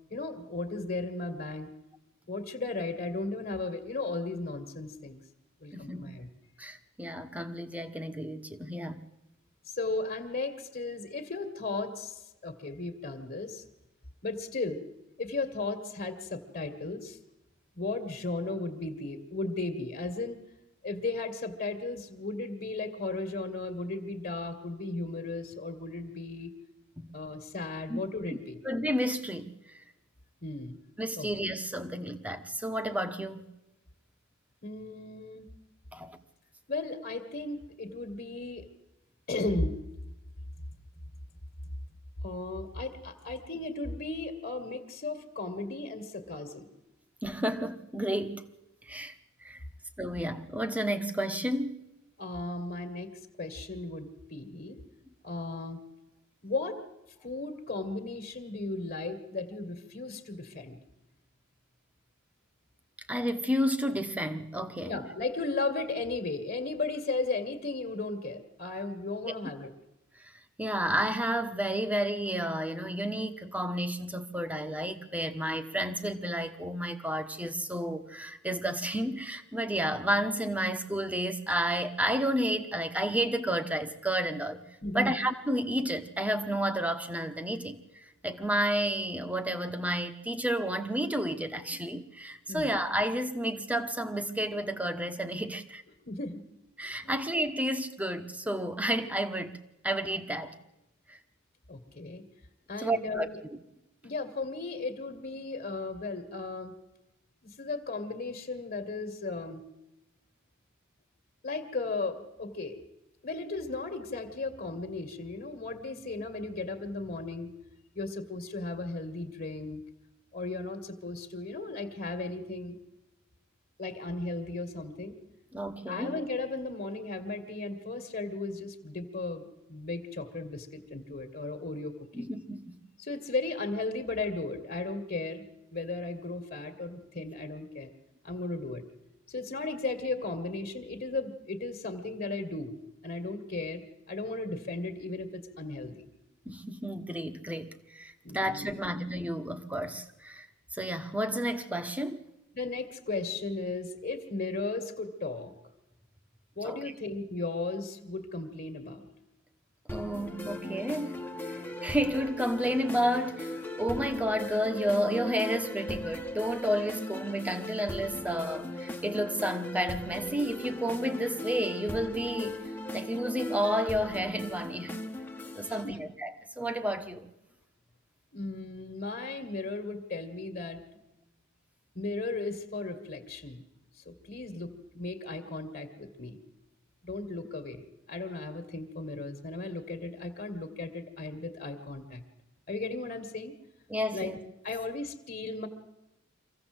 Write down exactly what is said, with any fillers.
You know, what is there in my bank? What should I write? I don't even have a way. You know, all these nonsense things will come to my head. Yeah, completely. I can agree with you. Yeah. So, and next is if your thoughts, okay, we've done this, but still, if your thoughts had subtitles, what genre would be the would they be? As in, if they had subtitles, would it be like horror genre? Would it be dark? Would it be humorous? Or would it be uh, sad? What would it be? Could be mystery, Hmm. Okay. mysterious, something like that. So, what about you? Mm, well, I think it would be. Uh, I I think it would be a mix of comedy and sarcasm. Great. So, yeah. What's the next question? Uh, my next question would be, uh, what food combination do you like that you refuse to defend? I refuse to defend. Okay. Yeah, like you love it anyway. Anybody says anything, you don't care. I don't want to have it. Yeah, I have very, very, uh, you know, unique combinations of food I like where my friends will be like, oh my God, she is so disgusting. But yeah, once in my school days, I, I don't hate, like, I hate the curd rice, curd and all, but I have to eat it. I have no other option other than eating. Like my, whatever, the, my teacher want me to eat it actually. So yeah, I just mixed up some biscuit with the curd rice and ate it. Actually, it tastes good, so I, I would I would eat that. Okay. So what And uh, about you? yeah, for me, it would be, uh, well, um, this is a combination that is. Um, like uh, okay, well, it is not exactly a combination. You know what they say now, when you get up in the morning, you're supposed to have a healthy drink, or you're not supposed to, you know like have anything like unhealthy or something. I Okay. will get up in the morning, have my tea, and first I'll do is just dip a big chocolate biscuit into it, or a Oreo cookie. So it's very unhealthy, but I do it. I don't care whether I grow fat or thin. I don't care. I'm going to do it. So it's not exactly a combination. It is a it is something that I do, and I don't care. I don't want to defend it, even if it's unhealthy. Great, great. That should matter to you, of course. So yeah, what's the next question? The next question is: if mirrors could talk, what do you Okay. think yours would complain about? Oh, okay. It would complain about, oh my God, girl, your your hair is pretty good. Don't always comb it until unless uh, it looks some kind of messy. If you comb it this way, you will be like losing all your hair in one year. So something like that. So what about you? Mm, my mirror would tell me that mirror is for reflection. So please look, make eye contact with me. Don't look away. I don't know, I have a thing for mirrors. Whenever I look at it, I can't look at it eye with eye contact. Are you getting what I'm saying? Yes, Like yes. I always steal my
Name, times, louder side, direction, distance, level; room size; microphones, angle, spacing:
voice 1, 0.1-1.7 2.3-5.2 5.6-6.3 9.7-13.6 14.2-14.8 15.2-17.2 17.8-20.4 20.8-26.5 27.1-28.6 30.4-30.8 31.2-31.3 34.6-35.5 36.7-38.7 39.3-39.8 42.2-46.7 52.2-53.1 53.4-54.8 55.2-55.8 56.4-56.8 57.2-60.8 64.8-69.7 84.8-85.2 92.5-92.7 96.1-96.4 97.0-97.2 101.7-102.2 102.7-103.4 104.0-106.7 107.4-109.6 111.4-112.8 113.2-117.5 117.9-119.8 120.3-122.8 123.8-125.2 125.9-132.3 133.0-135.5 135.7-137.9 138.2-138.8 139.3-142.8 143.0-146.0 148.2-148.8 152.5-155.5 156.6-159.1 175.7-176.0 178.3-180.8 181.9-183.6 184.1-186.4 187.0-192.2 192.7-193.5 194.1-194.3 194.6-195.7, left 3 dB, 45° left, 1.9 m, -35 dB
voice 2, 5.7-6.1 6.6-9.1 27.0-27.1 27.9-28.0 28.3-28.4 28.6-29.8 31.0-33.4 35.9-36.2 47.2-48.5 48.8-49.1 49.4-49.6 50.0-51.8 63.1-65.0 69.3-69.4 70.6-84.6 84.9-87.8 88.2-95.8 96.8-99.6 99.8-100.6 101.1-101.2 102.8-103.6 125.5-126.2 132.1-132.8 146.4-152.2 156.6-156.8 159.9-172.6 172.9-174.9 175.5-177.3 193.9-194.4, equal, 5° right, 1.1 m, -31 dB
sound 1, 159.9-175.9, left 1 dB, 10° left, 1.1 m, -39 dB
24.5 x 15.5 x 7.9 m
head